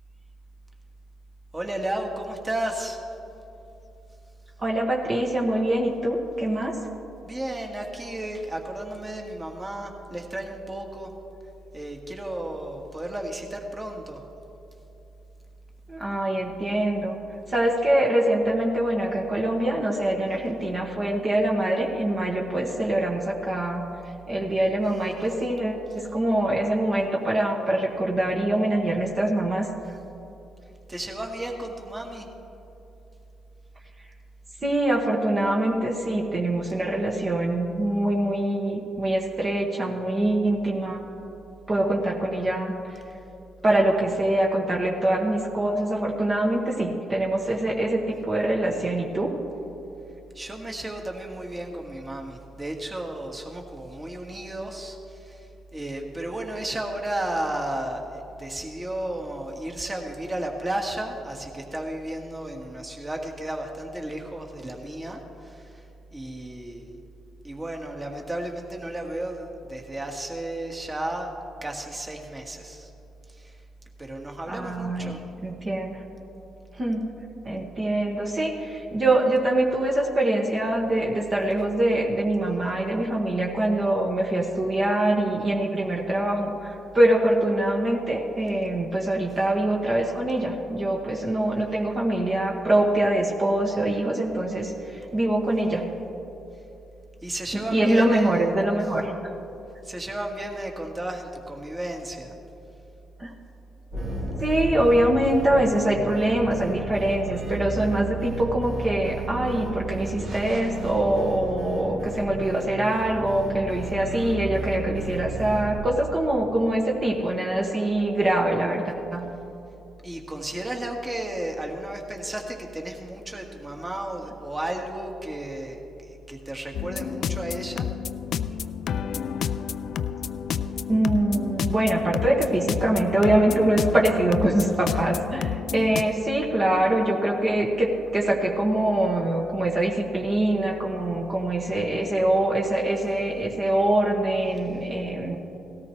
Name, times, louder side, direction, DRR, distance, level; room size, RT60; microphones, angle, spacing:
voice 1, 1.5-3.0 7.2-11.1 11.7-14.2 30.9-32.3 50.3-65.8 66.1-67.0 67.4-71.3 71.6-72.9 73.3-73.6 74.0-75.2 97.2-98.8 99.8-102.3 120.0-127.9 134.8-135.0, right 1 dB, 25° right, 2 dB, 1.7 m, -33 dB
voice 2, 4.6-6.8 15.9-17.2 17.5-23.8 24.3-29.7 34.6-41.0 41.7-42.7 43.6-49.4 74.5-76.0 76.8-77.1 77.4-95.9 97.5-99.1 103.2-103.3 104.4-119.2 130.9-145.4, right 1 dB, 40° right, -2 dB, 1.6 m, -24 dB
sound 1, 103.9-115.8, right 2 dB, 80° right, 3.4 m, -33 dB
sound 2, 126.7-136.0, left 8 dB, 70° left, 0.4 m, -30 dB
17.5 x 13.5 x 3.2 m, 2.9 s
supercardioid pair, 55°, 0 cm